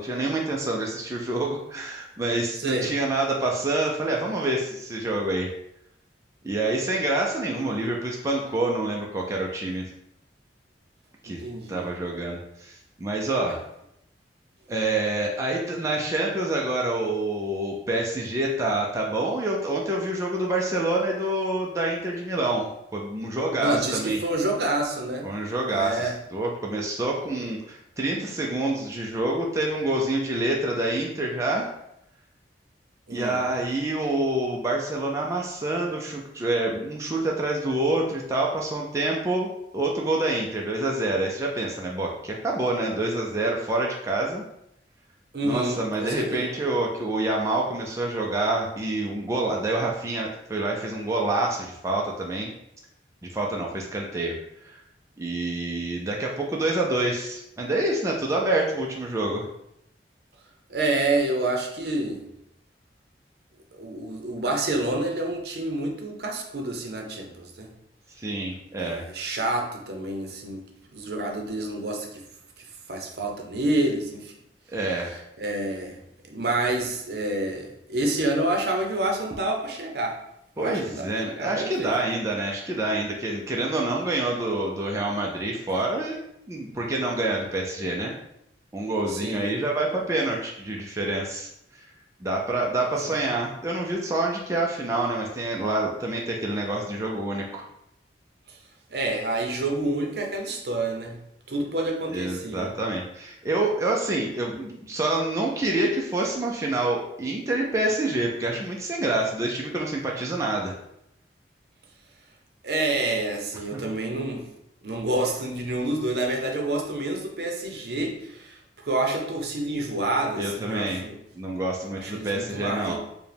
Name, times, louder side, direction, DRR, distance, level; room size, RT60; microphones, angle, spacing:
voice 1, 0.0-5.5 6.4-9.9 11.2-11.4 11.7-13.6 14.7-24.2 25.2-31.7 33.1-44.4 45.4-52.5 53.2-54.4 54.6-54.8 55.2-59.5 68.1-69.0 74.7-75.2 80.6-86.2 86.5-88.1 88.7-91.9 92.2-97.7 102.1-110.7 113.7-113.8 120.3-121.0 121.4-123.0, right 2 dB, 15° right, -2 dB, 0.4 m, -27 dB
voice 2, 2.6-2.9 11.3-11.9 23.6-25.3 25.7-26.2 33.1-33.4 45.3-46.6 60.7-62.3 63.7-67.7 68.8-70.6 70.9-72.2 72.6-74.4 75.4-76.0 76.3-80.2 80.6-81.9 89.1-89.5 93.1-93.2 98.5-98.6 98.9-101.2 101.5-102.7 112.6-114.5 114.8-121.2 122.0-123.0, right 2 dB, 60° right, 2 dB, 0.6 m, -28 dB
4.7 x 2.1 x 3.3 m, 0.80 s
head